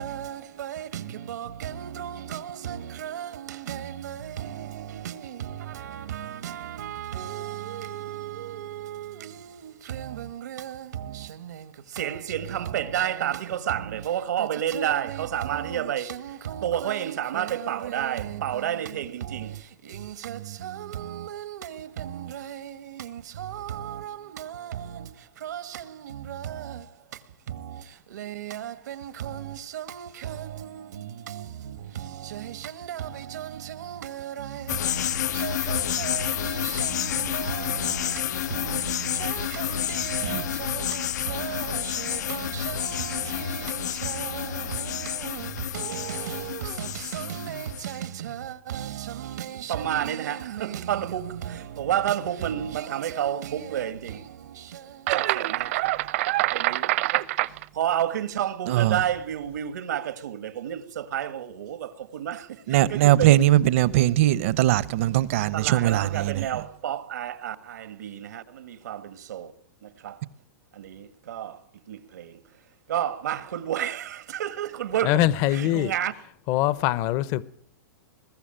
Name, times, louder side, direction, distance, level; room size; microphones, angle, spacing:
voice 1, 0.0-55.7 56.5-56.9 57.7-63.4 65.5-69.5 69.8-70.2 70.7-76.1, right 10 dB, 80° right, 1.6 m, -33 dB
sound 1, 34.7-48.0, left 10 dB, 80° left, 0.7 m, -30 dB
voice 2, 55.1-57.6 58.7-59.0 62.7-66.5, right 14 dB, 50° right, 0.9 m, -22 dB
voice 3, 75.1-75.9 76.5-77.4, left 14 dB, 35° left, 0.7 m, -23 dB
21.5 x 13.5 x 9.0 m
supercardioid pair, 160°, 9 cm